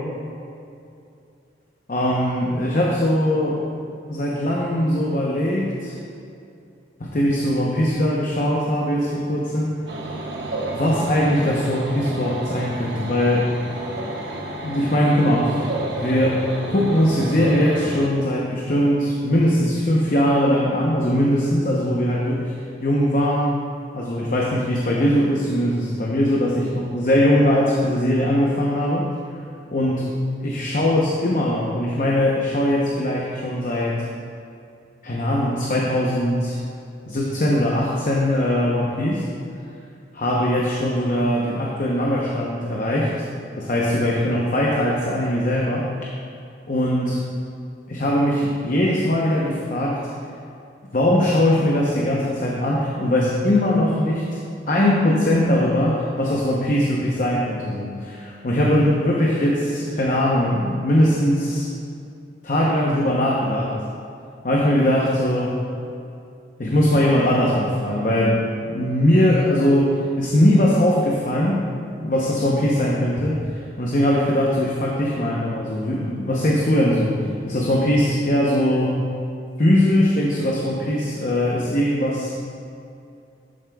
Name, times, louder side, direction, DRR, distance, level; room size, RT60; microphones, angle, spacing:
voice 1, 1.9-3.7 4.1-6.0 7.0-9.7 10.7-13.5 14.6-23.6 23.9-29.1 29.7-30.1 30.4-34.0 35.0-36.6 37.1-39.3 40.1-43.1 43.6-45.9 46.7-47.2 47.9-50.0 50.9-54.4 54.7-61.7 62.4-63.8 64.4-65.6 66.6-71.7 72.0-79.0 79.6-82.3, left 1 dB, 50° left, -3 dB, 0.8 m, -20 dB
sound 1, 9.9-18.1, right 2 dB, 90° right, 1.0 m, -31 dB
11.5 x 7.4 x 2.3 m, 2.5 s
head